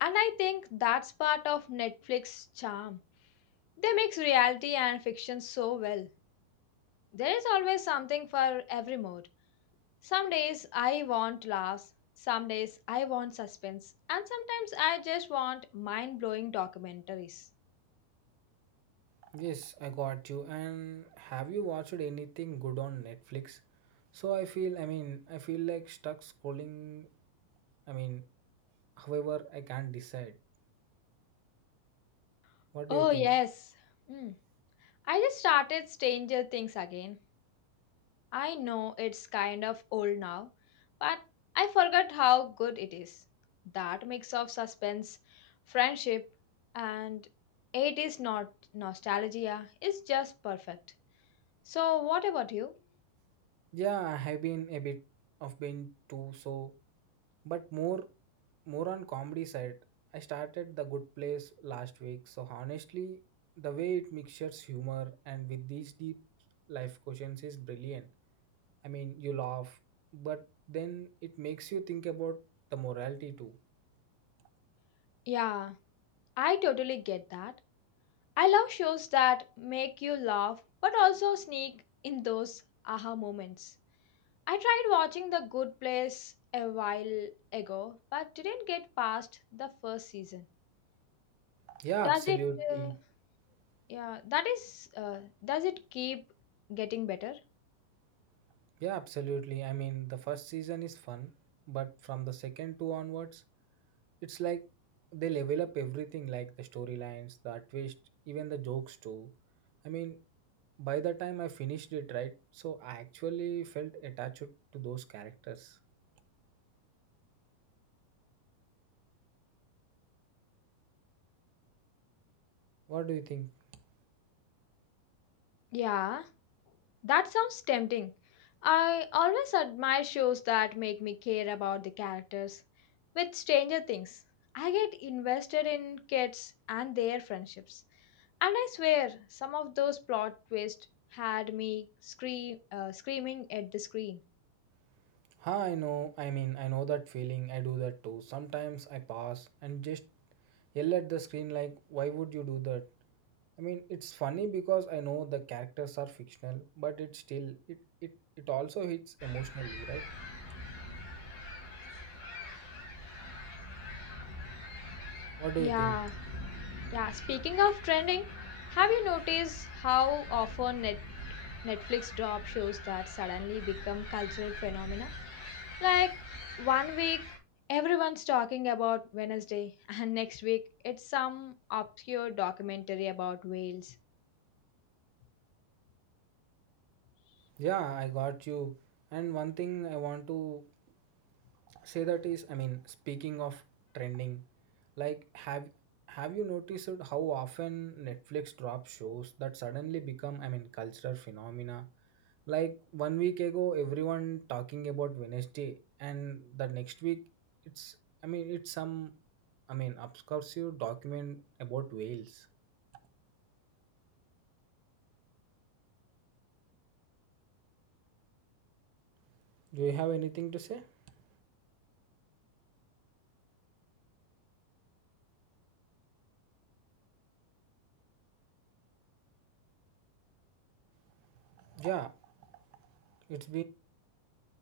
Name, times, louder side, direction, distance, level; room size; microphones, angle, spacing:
voice 1, 0.0-3.0 3.8-6.1 7.1-9.2 10.0-11.8 12.3-13.8 14.1-17.4 32.9-33.5 34.1-34.4 35.1-37.2 38.3-40.5 41.0-41.2 41.6-43.1 43.7-45.2 45.7-46.2 46.7-47.2 47.7-48.5 48.7-50.8 51.7-52.7 75.3-75.8 76.4-77.5 78.4-80.6 80.8-83.7 84.5-89.3 89.5-90.5 92.1-92.9 93.9-96.2 96.7-97.4 125.7-126.3 127.0-128.1 128.6-132.6 133.2-134.2 134.6-137.8 138.4-140.8 141.1-144.2 165.6-166.1 166.9-168.3 168.7-171.0 171.6-175.1 175.8-176.1 176.6-177.2 177.7-183.9, left 13 dB, 85° left, 2.5 m, -31 dB
voice 2, 19.3-23.6 24.1-27.1 27.9-28.2 29.0-30.3 32.7-33.3 53.7-55.0 55.4-56.7 57.5-58.1 58.7-59.7 60.1-63.2 63.6-66.2 66.7-68.1 68.8-69.8 70.1-70.4 70.7-72.4 72.7-73.6 91.8-92.9 98.8-101.3 101.7-103.4 104.2-104.6 105.1-107.9 108.3-109.3 109.8-110.2 110.8-115.8 122.9-123.5 145.4-150.0 150.8-152.8 153.6-158.1 158.4-160.0 165.4-166.0 187.6-188.7 189.1-190.6 191.8-193.6 193.9-194.4 195.0-195.7 196.1-201.9 202.5-207.2 207.8-208.0 208.2-209.1 209.7-212.5 219.7-220.9 231.7-232.1 233.3-233.6, right 11 dB, 85° right, 2.5 m, -36 dB
sound 1, 159.2-177.4, left 1 dB, 65° left, 4.9 m, -43 dB
9.9 x 5.5 x 2.7 m
omnidirectional pair, 4.1 m